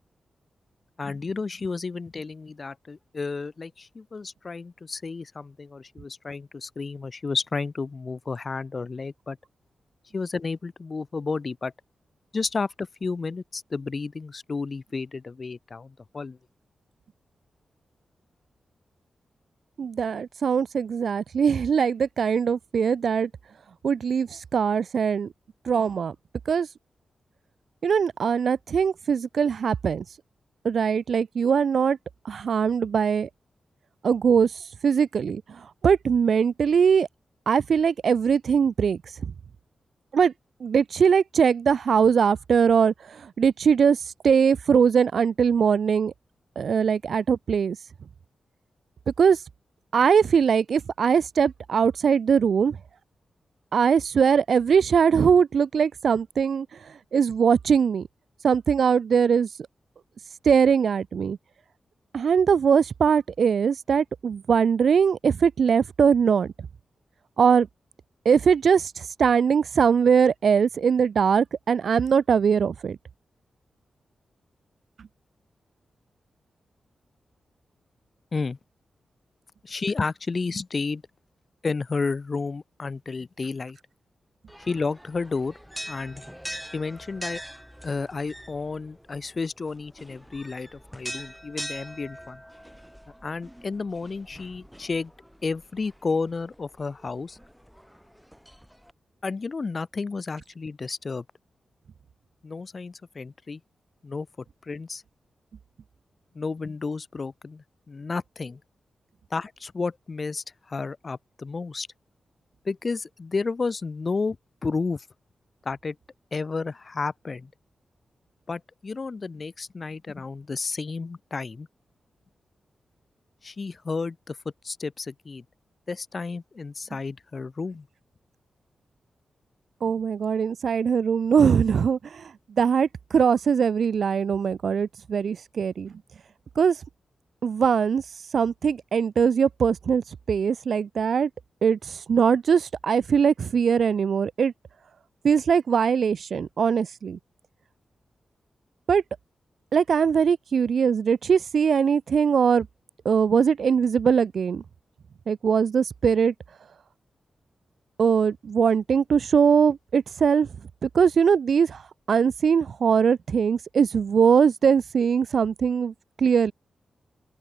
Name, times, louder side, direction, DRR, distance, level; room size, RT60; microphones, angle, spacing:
voice 1, 1.0-9.4 10.1-11.7 12.3-16.4 78.3-78.6 79.6-81.0 81.6-83.8 84.7-85.5 85.9-86.2 86.7-87.4 87.8-92.4 93.2-95.1 95.4-97.4 99.2-101.2 102.4-103.6 104.0-105.0 106.3-108.6 109.3-111.9 112.6-114.4 114.6-115.1 115.7-116.0 116.3-117.5 118.5-121.7 123.4-124.4 124.6-125.4 125.9-127.9, left 4 dB, 40° left, 1.8 m, -31 dB
voice 2, 19.8-23.3 23.8-25.3 25.6-26.1 26.5-26.7 27.8-30.0 30.6-32.0 32.2-33.3 34.0-34.5 34.8-37.1 37.5-39.0 40.1-40.3 40.6-44.0 44.2-46.1 46.6-47.8 49.2-49.4 49.9-52.8 53.7-56.7 57.1-58.1 58.4-59.5 60.4-61.4 62.1-66.5 67.4-67.7 68.2-73.0 129.8-132.3 132.6-135.9 136.6-136.8 137.4-138.0 138.3-141.3 141.6-144.5 145.2-147.2 148.9-149.0 149.7-152.7 153.0-154.6 155.3-156.3 158.0-160.5 160.8-161.8 162.1-166.5, right 6 dB, 70° right, 0.7 m, -21 dB
sound 1, 84.5-98.9, equal, ahead, 3.2 m, -43 dB
open air
wide cardioid pair, 115°, 0 cm